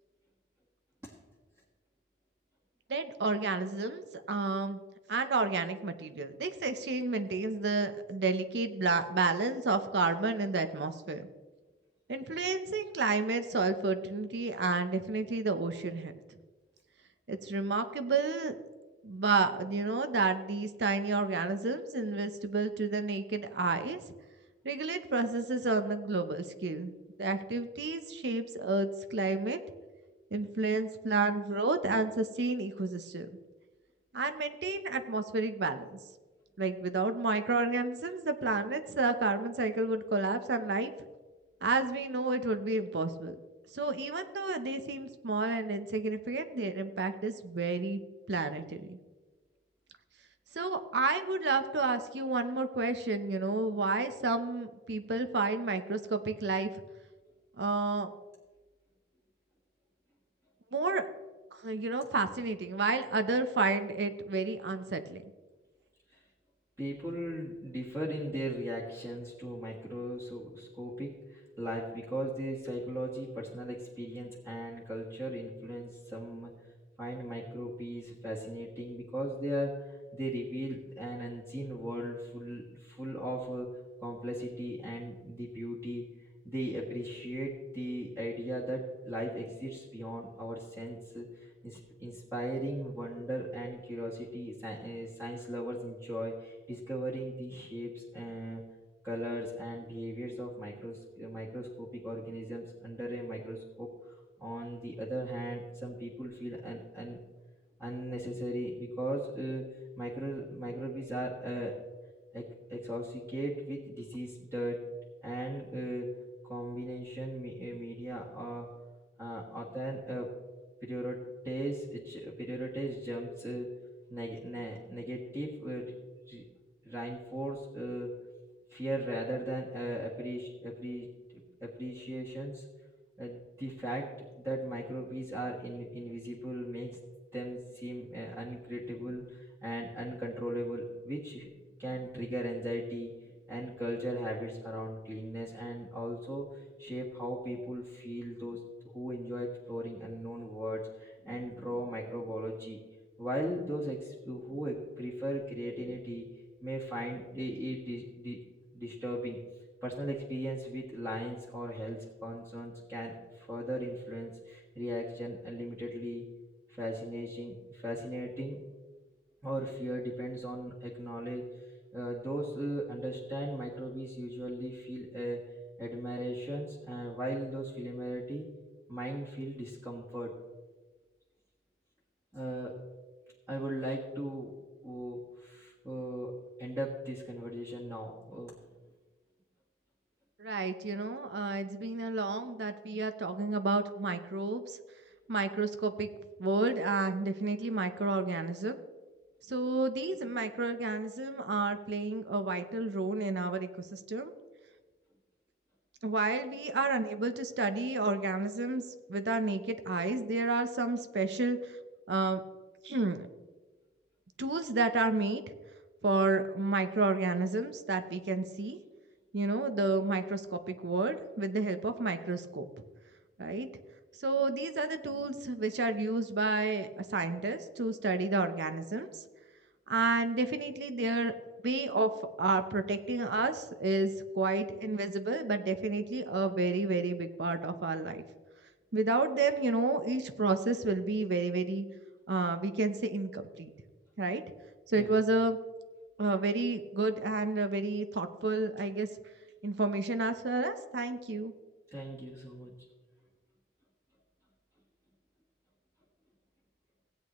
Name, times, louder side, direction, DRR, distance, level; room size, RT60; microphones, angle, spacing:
voice 1, 2.9-4.8 5.1-11.3 12.1-16.1 17.3-18.6 19.0-24.0 24.6-26.9 27.2-29.6 30.3-33.3 34.1-36.0 36.6-40.9 41.6-43.4 43.7-48.0 48.3-49.0 50.5-56.7 57.6-58.1 60.7-61.1 61.6-65.3 190.4-194.8 195.3-196.1 196.4-198.8 199.5-204.3 206.0-208.8 209.1-211.8 212.1-212.4 212.8-213.3 214.4-215.5 216.0-218.8 219.3-222.7 223.4-223.7 224.2-229.1 229.9-231.3 231.6-232.1 232.4-238.2 238.9-241.8 242.3-243.7 244.2-244.4 244.9-245.6 246.2-249.1 249.6-251.5, right 3 dB, 70° right, 10 dB, 0.7 m, -31 dB
voice 2, 66.8-76.5 77.0-83.7 84.0-86.0 86.4-98.6 99.0-103.9 104.4-107.2 107.8-109.7 110.0-111.7 112.3-112.4 112.7-114.8 115.2-116.1 116.5-118.7 119.2-120.3 120.8-123.7 124.1-125.9 126.3-126.4 126.8-128.1 128.7-131.1 131.3-132.6 133.2-134.1 134.4-136.9 137.3-141.5 141.8-143.1 143.5-148.6 148.9-152.8 153.2-156.3 156.6-158.4 158.7-159.4 159.8-166.2 166.8-168.6 169.4-171.4 171.9-175.4 175.8-178.4 178.9-180.3 182.3-182.7 183.5-184.5 184.8-186.3 186.6-188.5 244.9-245.1 251.9-252.7, right 1 dB, 15° right, -6 dB, 1.5 m, -38 dB
16.5 x 8.7 x 3.1 m, 1.3 s
head